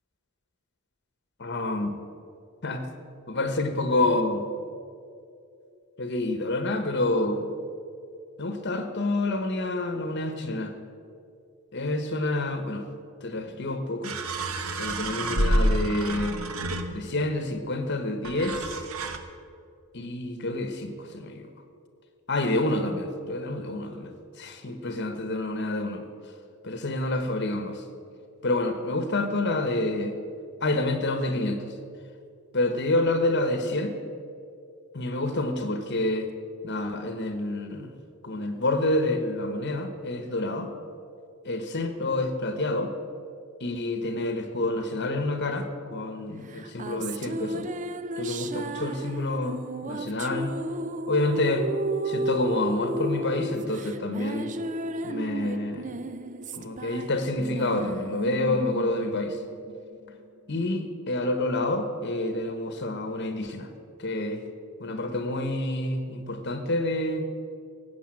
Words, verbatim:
Ah, me parece que es poco, creo que idólatra, pero me gusta harto la moneda, la moneda chilena. Es una, bueno, te lo escribo un poco. Bueno, tenemos moneda de, de cien, de cincuenta, de diez y creo que de cinco si no me equivoco. Ah, y de uno también. Creo que tenemos de uno también. Sí, impresionante tener una moneda de uno. Pero esa ya no la fabricamos. Pero bueno, me gusta harto la de... Ah, y también tenemos de quinientos. Pero te iba a hablar de la de cien. Y me gusta mucho porque, nada, en el, como en el borde de la moneda es dorado, el centro es plateado y tiene el escudo nacional en una cara con el I símbolo de cien pesos. stood in the Entonces me gusta mucho el símbolo shadow of nacional. Obviamente siento como amor por mi país, truth, entonces también measured and me... witnessed como que ahí está el by significado también. Lo veo y me acuerdo de mi país. Y eh, al otro lado eh, tenemos a una indígena, que es una parte muy importante de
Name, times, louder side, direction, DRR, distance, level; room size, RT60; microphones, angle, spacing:
voice 1, 1.4-2.0 2.6-2.9 3.3-4.5 6.0-7.5 8.4-10.7 11.7-12.8 13.2-14.1 14.8-16.4 16.9-18.9 19.9-21.5 22.3-24.1 24.4-26.0 26.6-27.8 28.4-30.1 30.6-31.6 32.5-34.0 34.9-36.3 36.6-37.9 38.2-40.7 41.4-42.9 43.6-47.7 48.2-50.5 51.1-51.7 52.0-54.5 55.0-55.9 56.5-59.4 60.5-63.7 64.0-64.4 64.8-67.2, left 2 dB, 50° left, 7 dB, 1.1 m, -28 dB
sound 1, 13.4-13.5 14.0-17.3 18.2-19.2, right 1 dB, 70° right, 1.1 m, -28 dB
sound 2, 46.5-60.2, right 1 dB, 35° right, 0.5 m, -34 dB
17.5 x 8.1 x 7.6 m, 2.5 s
head